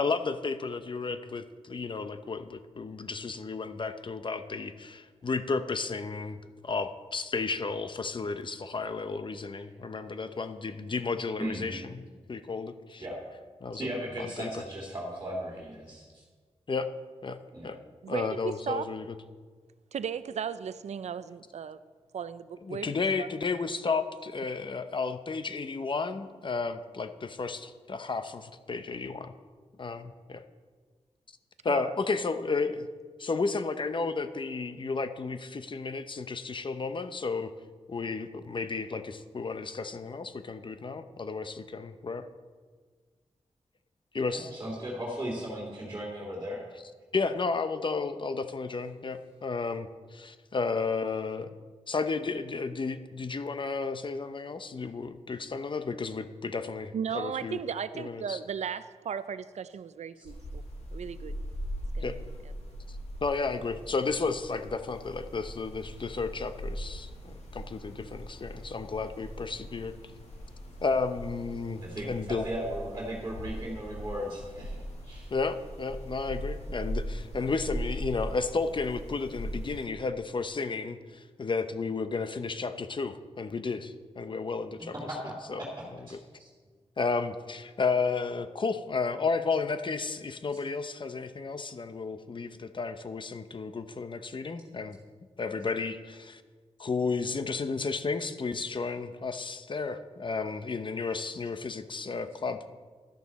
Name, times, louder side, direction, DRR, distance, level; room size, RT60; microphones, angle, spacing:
voice 1, 0.0-12.0 12.3-13.0 13.6-13.9 14.2-14.6 16.7-16.9 17.2-17.4 17.6-17.8 18.1-19.0 22.6-29.3 29.8-30.4 31.6-32.9 33.2-37.5 37.9-42.3 44.1-44.5 47.1-51.5 51.9-57.6 57.9-58.4 62.0-62.2 62.9-69.9 70.8-72.4 75.3-84.9 85.5-85.7 86.1-86.2 87.0-95.0 95.4-96.4 96.8-102.7, left 4 dB, 45° left, 10 dB, 0.7 m, -33 dB
voice 2, 11.4-11.8 13.0-13.2 13.7-16.2 17.5-17.7 44.3-46.6 60.2-60.3 71.8-75.3 85.2-85.3 85.6-85.7 86.1-86.5, right 1 dB, 25° right, -6 dB, 2.6 m, -37 dB
voice 3, 18.0-18.9 19.9-21.8 22.1-23.3 31.7-32.0 56.9-60.6 60.9-61.4 61.9-62.1, right 7 dB, 85° right, 14 dB, 0.4 m, -36 dB
sound 1, 60.2-79.9, equal, 70° left, 2.2 m, -40 dB
12.0 x 11.0 x 4.1 m, 1.5 s
wide cardioid pair, 90°, 11 cm